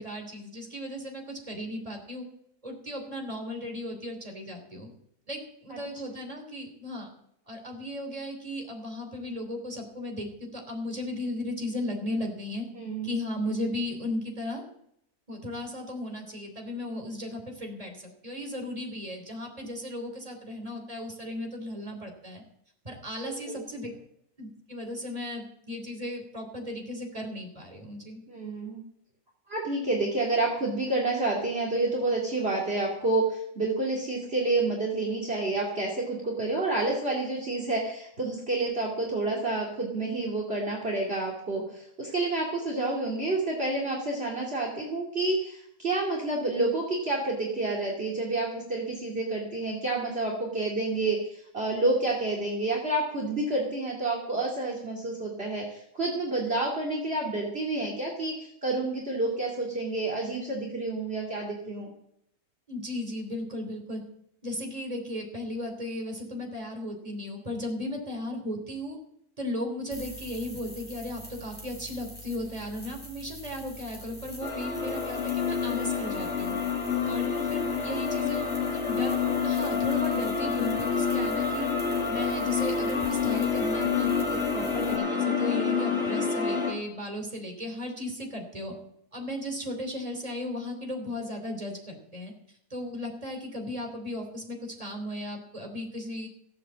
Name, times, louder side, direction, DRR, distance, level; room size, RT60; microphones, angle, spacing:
voice 1, 0.0-2.2 2.6-4.9 5.3-7.1 7.5-12.6 13.0-14.6 15.3-22.4 22.8-23.9 24.4-28.2 62.7-64.0 64.4-69.0 69.4-76.6 77.0-81.7 82.1-88.8 89.1-92.3 92.7-96.3, left 1 dB, 25° right, 2 dB, 3.3 m, -36 dB
voice 2, 12.8-13.1 23.2-23.6 28.3-28.8 29.5-61.9, right 2 dB, 40° right, -1 dB, 2.7 m, -29 dB
sound 1, 69.9-85.0, right 1 dB, 5° left, 3.5 m, -45 dB
sound 2, 74.4-86.7, left 6 dB, 45° left, 3.1 m, -28 dB
16.0 x 7.8 x 7.4 m, 0.73 s
omnidirectional pair, 1.6 m